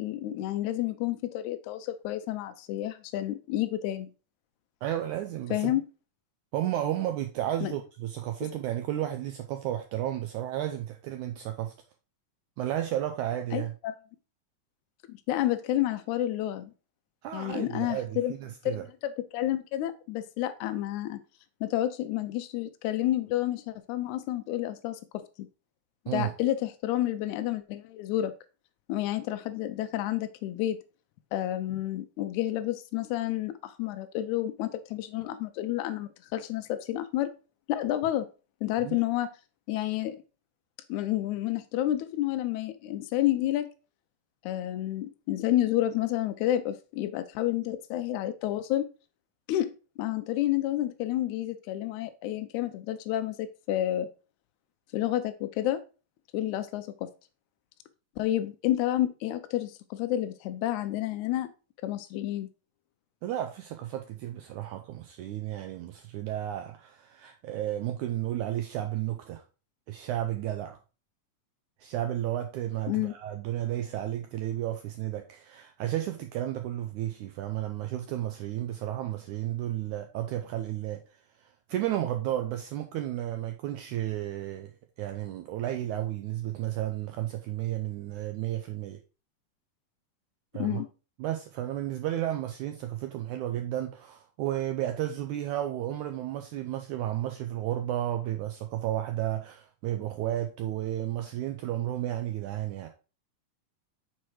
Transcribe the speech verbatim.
يعني لازم يكون في طريقة تواصل كويسة مع السياح عشان ييجوا تاني. ايوه لازم، بس فاهم؟ هم هم م- بيتعزوا بثقافتهم، يعني كل واحد ليه ثقافة واحترام، بصراحة لازم تحترم انت ثقافته، ملهاش علاقة، عادي يعني. أيوة. لا أنا بتكلم على حوار اللغة. اه يعني إن عادي انا عادي، في احترم ناس احترم ان كده. انت بتتكلم كده، بس لا ما ما تقعدش ما تجيش تكلمني بلغة مش هفهمها اصلا وتقولي اصلها ثقافتي. ده امم. قلة احترام للبني ادم اللي جاي يزورك. يعني انت لو حد دخل عندك البيت أم، وجه لابس مثلا احمر هتقول له وانت بتحبش اللون الاحمر تقول له لا انا ما بتدخلش ناس لابسين احمر. لا ده غلط. انت عارف ان هو يعني من, من احترام الضيف ان هو لما ي- انسان يجي لك أم، انسان يزورك مثلا وكده يبقى يبقى تحاول ان انت تسهل عليه التواصل عن طريق ان انت مثلا تكلمه انجليزي تكلمه أي- ايا كان ما تفضلش بقى ماسك في في لغتك وكده تقول لي اصلا ثقافتي. طيب انت بقى ايه اكتر الثقافات اللي بتحبها عندنا هنا كمصريين؟ لا، في ثقافات كتير بصراحة كمصريين، يعني المصري ده آه، ممكن نقول عليه الشعب النكتة، الشعب الجدع، الشعب اللي وقت ما امم. تبقى الدنيا دايسة عليك تلاقيه بيقف يسندك. عشان شفت الكلام ده كله في جيشي، فاهم؟ لما شفت المصريين، بصراحة المصريين دول أطيب خلق الله. في منهم غدار، بس ممكن ما يكونش، يعني قليل قوي، نسبة مثلا خمسة في المية من مية في المية، فاهمة؟ امم. بس فأنا بالنسبة لي لا، المصريين ثقافتهم حلوة جدا وبيعتزوا بيها، وعمر ما المصري المصري مع المصري في الغربة بيبقى الثقافة واحدة، بيبقوا اخوات، والمصريين طول عمرهم يعني جدعان يعني.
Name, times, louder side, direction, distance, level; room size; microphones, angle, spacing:
voice 1, 0.0-4.1 5.5-5.9 7.6-7.7 13.5-13.9 15.1-16.7 17.3-18.3 18.6-21.2 21.6-25.2 26.1-28.3 28.9-30.8 31.3-37.3 37.7-38.3 38.6-39.3 39.7-40.2 40.9-43.7 44.4-48.8 49.5-49.7 50.0-54.1 54.9-55.8 56.3-57.1 58.2-61.5 61.8-62.5 72.9-73.1 90.6-90.9, left 13 dB, 90° left, 1.7 m, -30 dB
voice 2, 4.8-5.7 6.5-11.7 12.6-13.7 17.2-18.8 26.1-26.3 38.8-39.0 63.2-69.4 69.9-70.8 71.8-81.0 81.4-84.7 85.0-89.0 90.5-90.8 91.2-102.9, right 12 dB, 90° right, 1.7 m, -32 dB
6.0 x 4.5 x 4.7 m
omnidirectional pair, 4.1 m